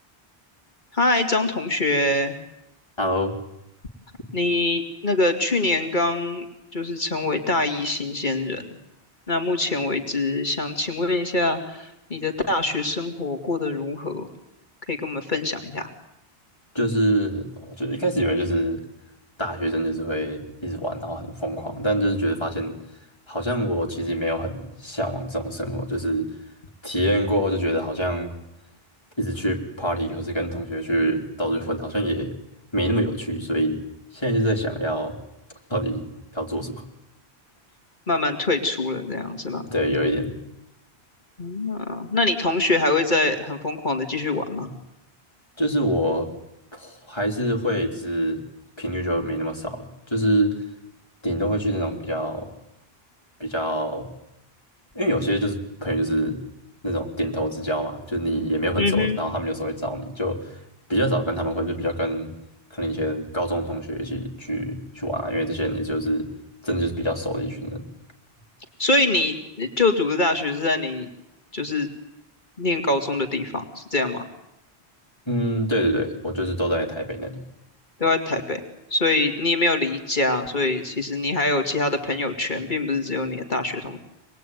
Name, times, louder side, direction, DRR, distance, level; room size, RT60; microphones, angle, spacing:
voice 1, 0.9-2.3 4.3-6.4 6.7-8.7 9.3-14.3 14.9-15.9 38.1-39.6 41.4-44.7 58.8-59.2 68.8-71.1 71.5-71.9 72.6-74.2 78.0-78.6 78.9-84.0, left 2 dB, 50° left, 5 dB, 2.6 m, -24 dB
voice 2, 3.0-3.3 16.7-18.8 19.4-22.8 23.3-26.3 26.8-28.3 29.2-32.3 32.7-33.8 34.1-35.2 35.7-36.1 36.3-36.8 39.7-40.3 45.6-46.3 46.7-48.4 48.8-50.6 51.2-52.5 53.4-54.1 54.9-56.4 56.8-60.6 60.9-62.3 62.7-66.3 66.6-67.8 75.3-77.4, equal, 25° left, 1 dB, 3.6 m, -25 dB
26.0 x 20.5 x 9.3 m, 0.87 s
omnidirectional pair, 1.0 m